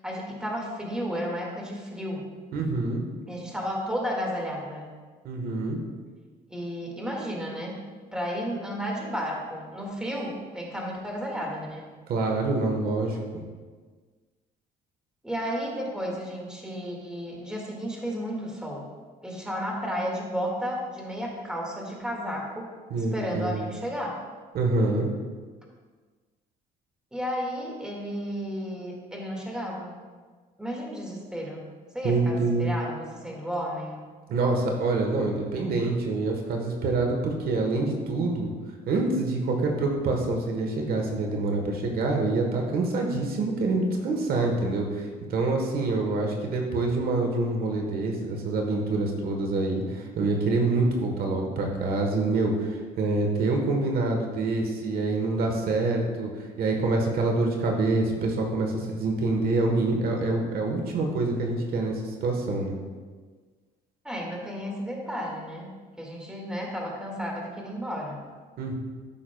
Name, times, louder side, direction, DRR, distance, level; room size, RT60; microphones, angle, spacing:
voice 1, 0.0-2.2 3.3-4.9 6.5-7.8 8.1-11.8 15.2-18.9 19.2-22.7 22.9-24.2 27.1-29.9 30.6-31.6 31.9-34.0 64.0-68.2, equal, 5° right, -2 dB, 2.0 m, -33 dB
voice 2, 2.5-3.0 5.2-5.8 12.1-13.4 22.9-23.6 24.5-25.1 32.0-32.7 34.3-38.5 38.9-56.3 56.6-62.8 68.6-68.7, right 3 dB, 65° right, 2 dB, 1.3 m, -26 dB
14.0 x 5.9 x 2.3 m, 1.5 s
cardioid pair, 110°, 17 cm